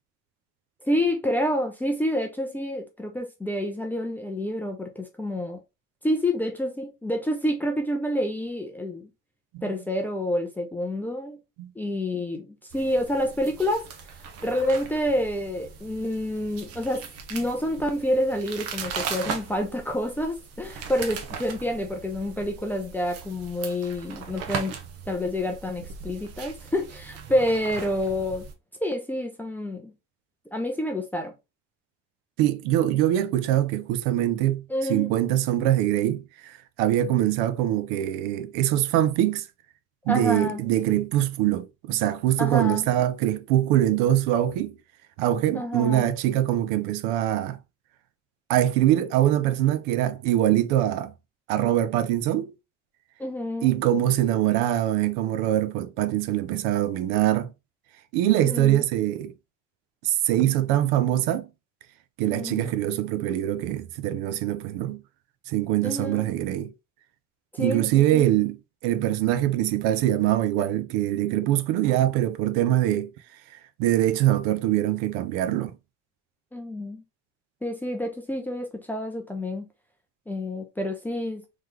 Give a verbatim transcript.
Sí, creo, sí, sí, de hecho sí, creo que es- de ahí salió el, el libro, porque es como, sí, sí, de hecho sí, de hecho sí, creo que yo me leí el tercero o el segundo, y sí, o sea, las películas realmente, mm, o sea, no son tan fieles al libro, como que sí hacen falta cosas, pero se, se entiende, porque son películas ya como muy, no pueden tal vez llegar tan explícitas, pero sí, sí, son... A mí sí me gustaron. Sí, yo, yo había escuchado que justamente Mm, cincuenta sombras de Grey había comenzado como que esos fanfics de, ajá, de Crepúsculo. O sea, justo cuando ajá, estaba Crepúsculo en todo su auge, auge, una ajá, chica como que empezó a, a escribir a una persona que era igualito a, a Robert Pattinson y ujú, cómo se enamoraban, de cómo Robert Pat- Pattinson le empezaba a dominar. Y la historia mm, se, se hizo tan famosa que la chica ujú, escribió su propio libro que se terminó haciendo, pues, ¿no? cincuenta sombras ujú. de Grey. Sí, Inclusive sí. el, el personaje principal se llamaba igual que el de Crepúsculo, ya, pero por temas de, de derechos de autor tuvieron que cambiarlo. Ujú. Sí, sí, de hecho sí, yo había escuchado eso también, eh, pero sí.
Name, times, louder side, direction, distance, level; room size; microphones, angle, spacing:
voice 1, 0.9-5.6 6.0-9.0 9.6-11.4 11.8-13.9 14.4-24.7 25.1-28.5 28.8-29.9 30.5-31.3 34.7-35.1 40.1-40.6 42.4-42.9 45.5-46.1 53.2-53.7 58.4-58.8 62.2-62.7 65.8-66.3 67.5-67.9 68.1-68.3 76.5-77.0 77.6-79.7 80.3-81.4, left 1 dB, 5° left, 0.3 m, -28 dB
sound 1, 12.7-28.5, right 6 dB, 45° right, 0.8 m, -39 dB
voice 2, 32.4-34.6 34.9-39.5 40.1-44.8 45.2-47.6 48.5-51.1 51.5-52.5 53.6-57.5 58.1-59.3 60.0-61.5 62.2-65.0 65.5-66.7 67.6-68.6 68.8-73.1 73.8-75.7, right 13 dB, 80° right, 0.7 m, -23 dB
3.8 x 3.2 x 3.2 m
cardioid pair, 175°, 34 cm